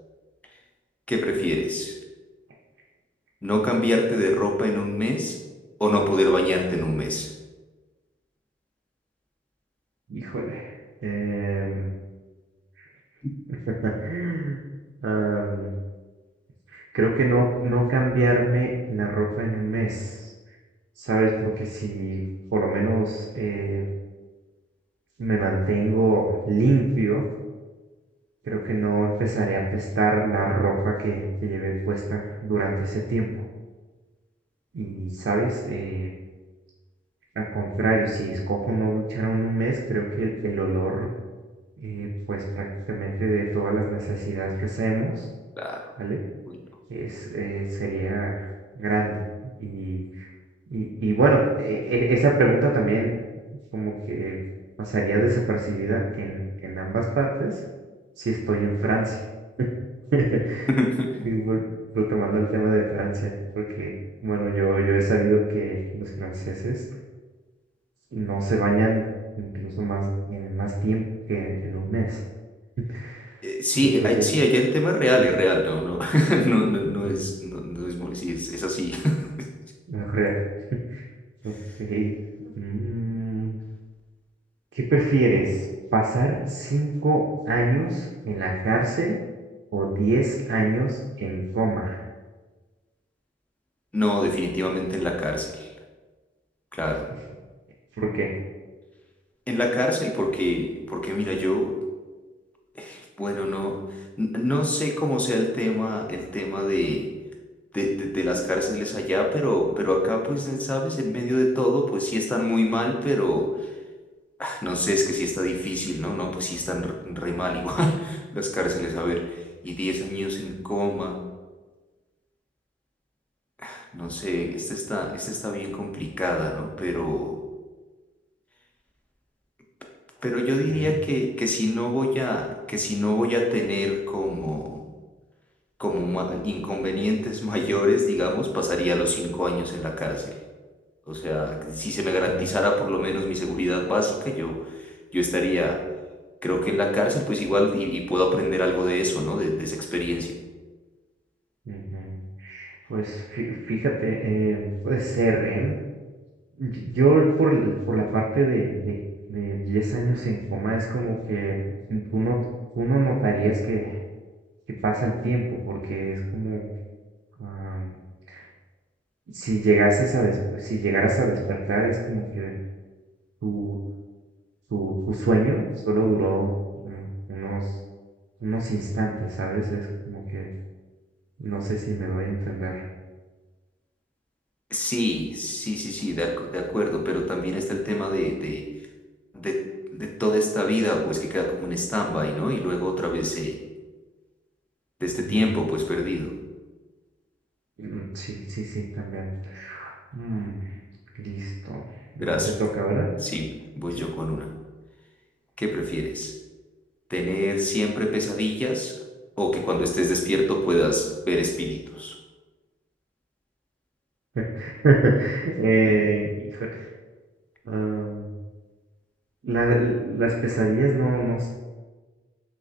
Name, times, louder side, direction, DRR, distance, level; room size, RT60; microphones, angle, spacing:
voice 1, 1.1-1.9 3.4-5.4 5.8-7.3 45.6-45.9 46.5-46.6 60.8-61.3 73.4-79.5 93.9-95.7 96.7-97.1 99.5-101.8 102.8-103.8 104.2-107.1 107.7-113.7 114.4-121.2 123.6-127.4 130.2-134.8 135.8-140.3 141.1-144.7 145.1-145.9 146.4-150.4 184.7-188.6 189.3-189.6 189.9-193.6 195.0-196.3 202.2-202.5 203.2-203.5 203.8-204.5 205.6-206.3 207.1-208.9 209.4-212.2, left 1 dB, 10° left, 0 dB, 0.4 m, -25 dB
voice 2, 10.1-10.8 11.0-11.9 13.5-13.6 13.8-14.6 15.0-15.7 16.7-20.3 21.0-22.2 22.5-23.8 25.2-27.2 28.4-33.5 34.7-36.1 37.4-41.1 41.8-45.3 46.0-46.2 46.9-48.5 48.8-50.3 50.7-53.2 53.7-54.4 54.8-57.6 58.2-59.2 59.6-59.7 60.1-60.7 61.2-61.7 61.9-63.9 64.2-66.8 68.1-69.0 69.4-72.2 72.8-73.4 73.7-74.3 77.0-77.1 79.9-80.3 80.9-81.0 81.4-82.1 82.6-83.6 84.7-85.7 85.9-89.2 89.7-92.0 98.0-98.3 130.7-131.0 142.3-142.4 151.7-155.8 156.6-158.9 159.3-162.4 162.8-164.0 164.8-166.7 167.4-167.9 168.3-168.5 169.3-172.5 173.4-173.8 174.7-177.8 178.4-180.5 181.4-182.8 195.3-195.4 197.8-200.8 201.2-201.9 202.2-203.1 203.9-204.0 214.4-216.9 217.7-218.3 219.4-221.5, right 2 dB, 65° right, -1 dB, 0.3 m, -25 dB
3.2 x 3.2 x 2.5 m, 1.3 s
head